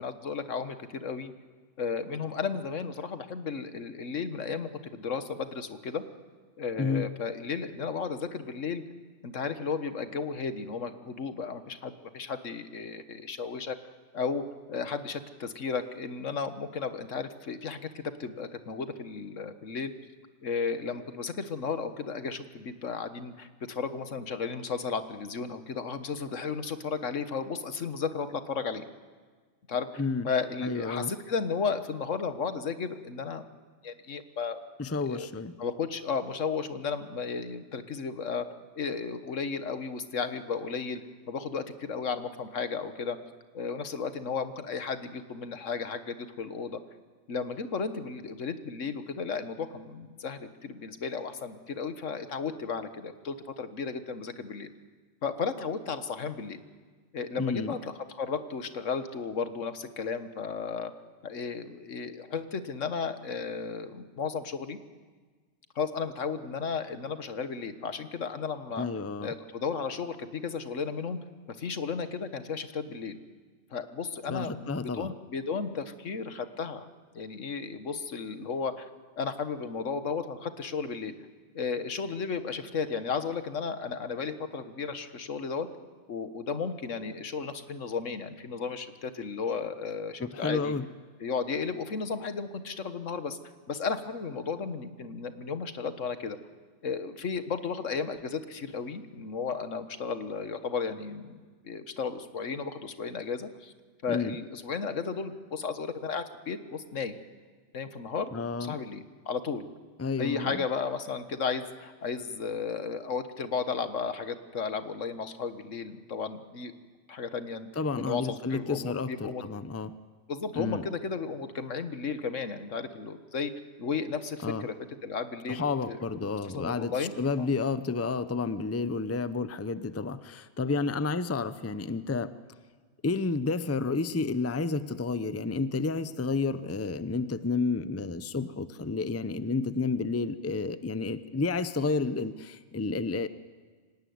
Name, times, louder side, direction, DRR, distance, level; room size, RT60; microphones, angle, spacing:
voice 1, 0.0-1.3 1.8-6.0 6.6-8.8 9.2-13.8 14.1-19.9 20.4-28.8 29.7-29.9 30.2-33.4 33.8-34.6 35.0-35.3 35.6-38.5 38.7-41.0 41.3-43.2 43.5-46.8 47.3-54.7 55.2-56.6 57.1-60.9 61.2-64.8 65.7-68.9 69.2-71.2 71.5-73.2 73.7-76.9 77.1-78.9 79.2-81.1 81.5-85.7 86.1-90.7 91.2-93.4 93.7-96.4 96.8-101.4 101.6-103.7 104.0-107.1 107.7-109.6 110.2-116.7 117.1-117.7 118.0-119.5 120.3-123.5 123.8-124.7 125.0-127.5, left 5 dB, 80° left, 10 dB, 1.7 m, -34 dB
voice 2, 6.8-7.1 30.0-30.3 30.6-31.1 34.8-35.5 57.4-57.7 68.8-69.3 74.3-75.1 90.2-90.9 104.1-104.4 108.3-108.7 110.0-110.6 117.8-119.9 120.5-120.8 124.4-124.6 125.5-132.3 133.0-143.3, left 4 dB, 15° left, 13 dB, 0.5 m, -31 dB
25.0 x 18.0 x 9.5 m, 1.5 s
omnidirectional pair, 1.3 m